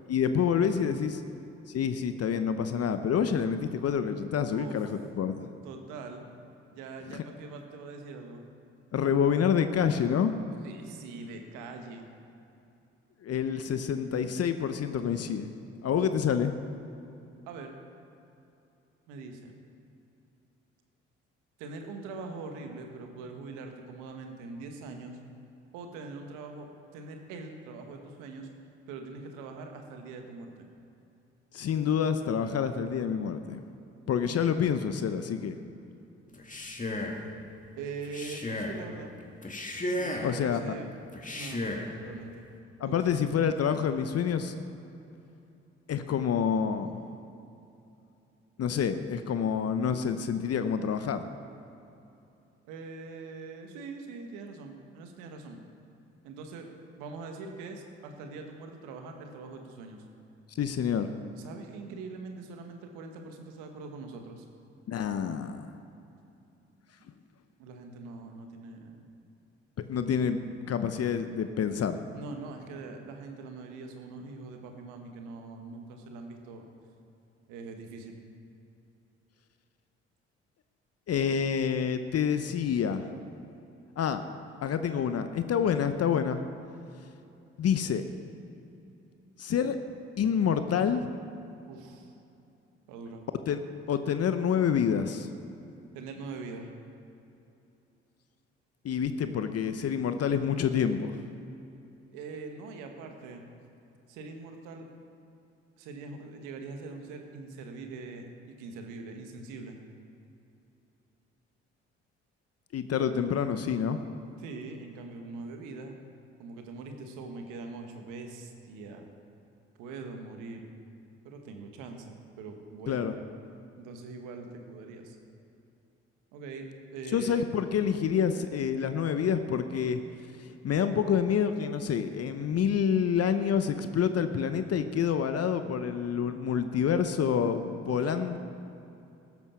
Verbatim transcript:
Y después volvés y decís, sí, sí, está bien, no pasa nada. Pero vos ya le metiste cuatro cachetazos, ¿qué carajo te importa? Total. Ya, ya no, ¿qué más te va a decir, no? Rebobinar de calle, ¿no? Sí, sí, de calle. El sesenta y seis por ciento coincide. ¿A vos qué te sale? A ver, me dice. Tener un trabajo horrible, pero poder jubilarte cómodamente en diez años, o tener un trabajo, tener el trabajo de tus sueños, pero tienes que trabajar hasta el día de tu muerte. Sin dudas, trabajar hasta el día de mi muerte. Porque ya lo pienso hacer, así que... For sure. Eh, For sure. For sure. O sea... For sure. Aparte, si fuera el trabajo de mis sueños, es como... No sé, es como... No se sentiría como trabajar. Eh, sí, sí, tienes razón. En eso tienes razón. Entonces, vamos a decir que es hasta el día de tu muerte trabajar el trabajo de tus sueños. Sí, señor. ¿Sabes que increíblemente solamente el cuarenta por ciento está de acuerdo con nosotros? Nah. La gente no, no tiene... No tiene capacidad de, de pensar. No, no, es que la gente, la mayoría son unos hijos de papi y mami que no, nunca se la han visto eh, difícil. Eh, te decía... Ah, acá tengo una. Está buena, está buena. Dice... Ser inmortal o, te, o tener nueve vidas. Tener nueve vidas. Y viste, porque ser inmortal es mucho tiempo. Eh, no, y aparte, ser inmortal sería, llegaría a ser un ser inservible, inservible, insensible. Y tarde o temprano sí, ¿no? Sí, en cambio nueve vidas, como que te moriste solo, me quedan ocho, bestia. Puedo morir, pero tengo chance, pero bueno. Claro. Entonces igual te joderías. Okay, eh, ¿yo sabes por qué elegirías eh, las nueve vidas? Porque me da un poco de miedo que, no sé, en mil años explota el planeta y quedo varado por el multiverso volando.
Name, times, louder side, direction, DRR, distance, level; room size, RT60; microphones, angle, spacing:
voice 1, 0.1-1.2 1.7-4.9 5.1-5.5 7.1-7.2 8.9-10.3 13.2-15.5 15.8-16.5 31.5-33.6 34.1-35.6 40.2-40.7 42.8-44.5 45.9-47.0 48.6-51.3 60.6-61.2 64.9-65.7 69.9-70.4 70.7-72.0 81.1-83.1 84.0-84.2 84.6-86.4 87.6-88.0 89.4-89.8 90.2-91.1 93.5-93.6 93.9-95.3 98.8-101.2 112.7-114.0 122.9-123.1 127.1-130.0 130.6-138.4, left 7 dB, 50° left, 9 dB, 0.8 m, -27 dB
voice 2, 4.5-4.8 5.6-6.2 6.7-8.4 10.6-12.1 17.5-17.8 19.1-19.5 21.6-25.2 25.7-28.5 28.9-30.7 37.8-39.1 40.0-40.9 41.3-42.5 42.8-43.2 52.7-55.6 56.2-56.7 57.0-60.0 61.4-64.5 67.0-67.1 67.6-69.0 72.1-76.7 77.5-78.2 91.7-92.1 92.9-93.2 95.9-96.7 102.1-103.4 104.1-104.9 105.8-109.8 114.4-115.9 116.4-119.0 119.8-120.7 121.2-123.3 123.8-125.2 126.3-127.5 137.9-138.3, right 3 dB, 80° right, 4 dB, 1.4 m, -43 dB
Male speech man speaking, 36.3-37.2 38.0-38.8 39.4-40.4 41.1-41.9, left 1 dB, 25° left, 2.2 m, -34 dB
14.0 x 11.0 x 5.7 m, 2.8 s
hypercardioid pair, 45°, 31 cm